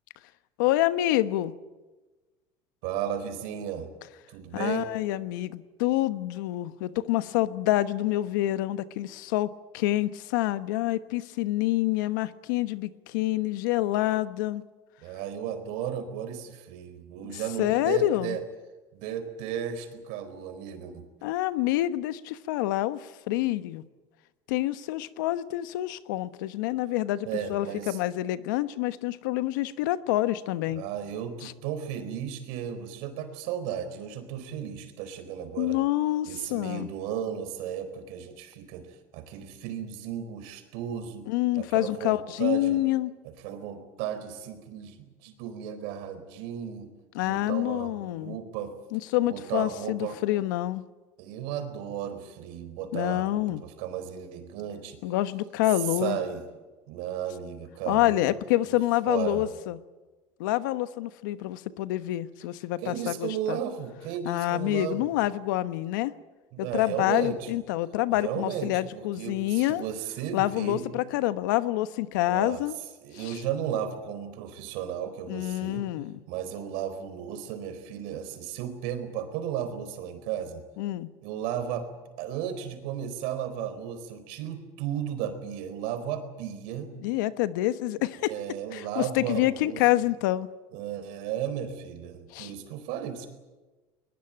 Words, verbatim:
Oi, amigo. Fala, vizinha. Tudo bem? Ai, amigo, tudo. Eu tô com uma saudade do meu verão, daquele sol quente, sabe? Ai, piscininha, marquinha de biquíni, gelada. Ah, eu adoro agora esse frio. Eu já não de- Sério? de- detesto o calor, amiga. Ah, amigo, deixa eu te falar, o frio tem os seus pós e tem os seus contras, né? Na verdade, a pessoa É, ela fica mas mais elegante, mas tem os problemas respiratórios também. ah, eu tô tão feliz que você já tá com saudade. Eu já tô feliz que tá chegando agora esse meio Nossa, do ano, essa época que a gente fica aquele friozinho gostoso, hum, aquela faz um vontade, caldinho. aquela vontade assim de de dormir agarradinho, Ah, botar uma não. roupa, Não sou muito botar fã uma assim do roupa. frio, não. Eu adoro frio, botar uma roupa para Não. ficar mais Eu elegante, gosto do calor. sai. Na amiga, Olha, é calor porque você e não lava a fora. louça. Lava a louça no frio para você poder ver se você vai Quem passar a disse que eu não gostar. lavo? Quem disse que Ah, eu não amigo, não lavo? lave igual a mim, né? Eu É, trabalho, realmente, então, eu trabalho como auxiliar realmente, de porque se cozinha, você lavo louça pra vê, caramba. Lavo louça em ah, casa. eu já não lavo como um profissional, que é você, Hum, mas eu lavo louça, minha filha, assim, se eu pego, pra, quando eu lavo louça lá em casa, hum. eu lavo a, antes de começar a lavar a louça, eu tiro tudo da pia, eu lavo a pia. E até desses. É, Você tem lavo que a vir aqui em casa, louça. então. É, minha filha. Por isso que eu falei.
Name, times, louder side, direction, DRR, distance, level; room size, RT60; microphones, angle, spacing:
voice 1, 0.6-1.5 4.5-14.6 17.3-18.3 21.2-23.8 24.5-30.8 31.4-31.5 35.6-36.9 41.3-43.1 47.1-48.4 48.9-50.8 52.9-53.6 55.0-56.2 57.9-59.8 60.4-63.6 64.2-66.1 66.6-69.8 70.3-72.7 73.1-73.4 75.3-76.2 80.8-81.1 87.0-88.3 88.7-90.5 92.3-92.5, left 15 dB, 90° left, 14 dB, 1.2 m, -27 dB
voice 2, 2.8-3.9 4.3-4.9 15.0-18.4 18.9-21.1 27.2-28.0 30.7-35.8 36.3-41.3 41.5-42.8 43.2-46.9 47.2-48.7 49.3-50.2 51.2-55.0 56.0-56.4 56.9-58.4 58.7-58.8 59.1-59.5 62.8-65.1 66.5-67.6 68.1-71.0 72.3-72.6 73.0-75.8 76.3-80.6 81.2-81.9 82.2-86.9 88.2-90.0 90.7-93.3, right 9 dB, 75° right, 9 dB, 4.3 m, -34 dB
21.0 x 21.0 x 8.9 m, 1.2 s
supercardioid pair, 120°, 10 cm